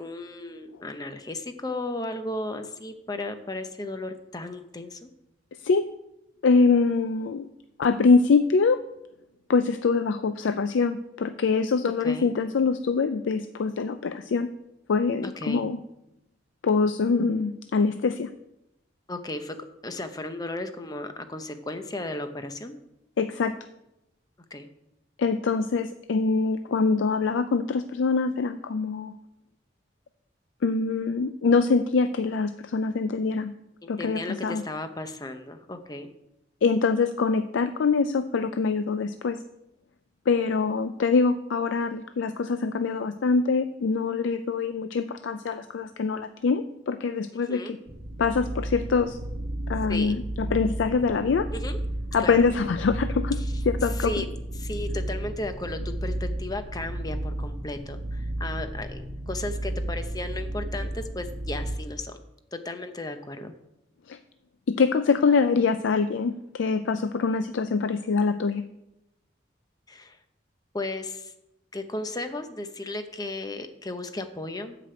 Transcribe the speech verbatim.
¿Un analgésico o algo así para para ese dolor tan intenso? Sí, em, al principio, pues, estuve bajo observación, porque esos dolores Okey. intensos los tuve después de la operación. Fue Okey. como pos, mm, anestesia. Okey, fue co o sea, ¿fueron dolores como a consecuencia de la operación? Exacto. Okey. Entonces, en cuando hablaba con otras personas era como mm, no sentía que las personas entendieran lo que había Entendían lo que te pasado. estaba pasando, okey. Entonces, conectar con eso fue lo que me ayudó después. Pero te digo, ahora las cosas han cambiado bastante, no le doy mucha importancia a las cosas que no la tienen, porque después de Ujú. que pasas por ciertos, am, Sí. aprendizajes de la vida, Ujú, claro. aprendes a valorar más ciertas cosas. Sí, sí, totalmente de acuerdo. Tu perspectiva cambia por completo. Ah, hay cosas que te parecían no importantes, pues ya sí lo son. Totalmente de acuerdo. ¿Y qué consejos le darías a alguien que pasó por una situación parecida a la tuya? Pues, ¿qué consejos? Decirle que que busque apoyo.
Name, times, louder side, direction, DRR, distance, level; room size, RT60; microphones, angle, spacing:
voice 1, 0.0-5.1 12.0-12.4 15.2-15.6 19.1-19.6 19.8-22.8 24.5-24.7 33.8-36.1 47.5-47.8 49.9-50.1 51.5-51.8 52.2-52.4 53.4-53.5 53.8-54.3 54.6-62.1 62.5-63.5 69.9-70.2 70.7-71.3 71.7-74.8, left 2 dB, 20° left, 8 dB, 0.7 m, -35 dB
voice 2, 6.4-7.5 7.8-8.8 9.5-14.5 14.9-15.8 16.6-18.3 23.2-23.5 25.2-29.2 30.6-33.5 33.9-34.6 36.6-39.4 40.3-47.8 48.2-49.2 49.7-51.5 52.1-53.4 53.7-54.2 64.1-64.2 64.7-68.6, left 4 dB, 75° left, 10 dB, 0.4 m, -24 dB
kerri-cat-lrdelay-loopable, 47.9-61.8, right 1 dB, 50° right, 1.0 m, -33 dB
8.0 x 5.9 x 7.8 m, 0.88 s
head